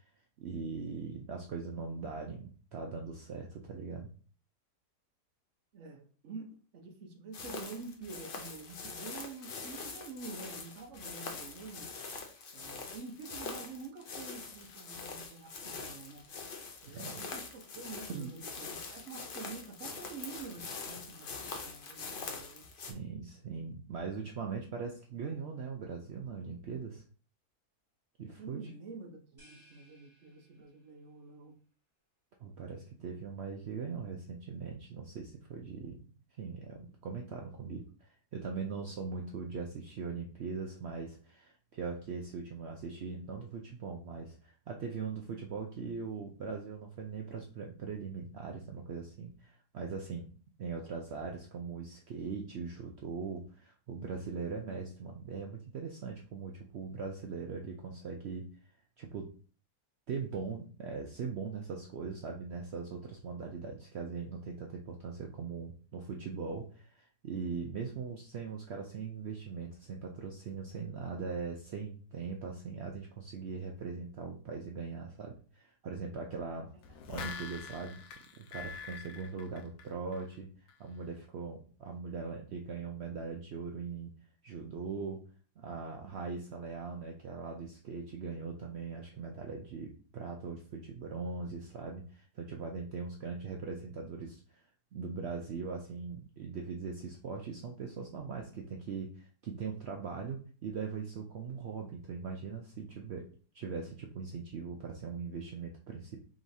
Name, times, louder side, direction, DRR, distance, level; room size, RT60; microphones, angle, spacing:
voice 1, 0.4-4.1 16.9-17.2 18.1-18.3 22.8-27.0 28.2-28.7 32.4-36.1 36.4-50.3 50.6-58.5 59.0-59.3 60.1-76.7 77.1-78.1 78.4-80.5 80.8-84.1 84.4-85.2 85.6-94.6 94.9-103.3 103.5-106.2, right 5 dB, 80° right, 1 dB, 0.5 m, -40 dB
voice 2, 5.7-11.9 12.5-16.3 16.8-22.7 28.4-31.6, right 4 dB, 55° right, 3 dB, 1.0 m, -47 dB
footsteps grass, 7.3-22.9, left 4 dB, 55° left, 0.6 m, -44 dB
sound 1, 29.4-31.1, equal, 10° right, 1.6 m, -63 dB
sound 2, 76.8-80.4 80.7-80.8, left 6 dB, 75° left, 1.1 m, -45 dB
4.9 x 3.1 x 2.7 m, 0.40 s
omnidirectional pair, 1.7 m